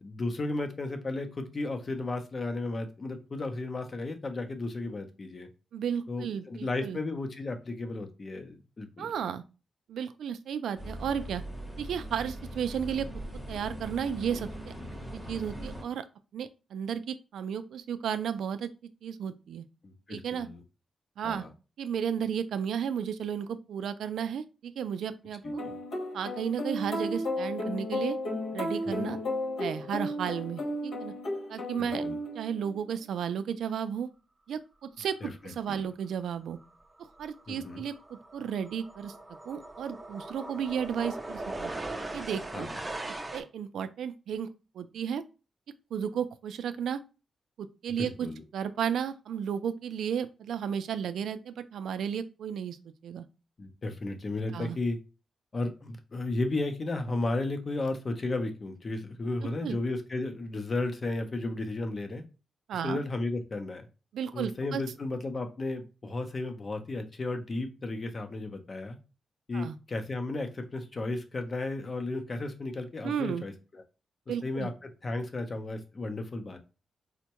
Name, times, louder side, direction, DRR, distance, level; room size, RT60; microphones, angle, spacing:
voice 1, 0.0-5.5 6.1-9.3 19.8-20.6 21.2-21.5 25.6-25.8 28.9-29.1 31.8-32.2 35.2-35.8 37.5-37.8 42.5-42.8 48.0-48.4 53.6-55.0 55.5-62.2 62.8-63.9 64.3-69.0 69.5-73.8 74.4-76.6, left 2 dB, 35° left, 6 dB, 0.5 m, -34 dB
voice 2, 5.7-7.0 9.0-9.4 9.9-11.4 11.8-13.1 13.5-14.7 15.1-16.1 16.3-18.7 19.0-19.6 20.1-20.5 21.2-21.4 21.8-25.6 26.1-28.2 28.5-29.2 29.6-31.1 31.5-32.0 32.3-34.1 34.5-36.6 37.2-37.9 38.3-39.1 39.4-41.7 42.1-42.7 43.3-44.5 44.7-45.2 45.9-47.0 47.6-48.3 48.5-52.8 53.0-53.2 54.5-54.8 59.6-59.8 62.7-63.0 64.1-64.8 69.5-69.8 73.0-73.4 74.3-74.7, right 8 dB, 90° right, 12 dB, 0.3 m, -33 dB
sound 1, 10.8-15.8, right 1 dB, ahead, 0.8 m, -40 dB
sound 2, 25.4-32.9, left 1 dB, 85° left, 1.1 m, -34 dB
sound 3, 36.6-36.8 37.1-43.4, right 2 dB, 15° right, 0.5 m, -40 dB
4.4 x 2.1 x 2.9 m, 0.32 s
wide cardioid pair, 125°, 0 cm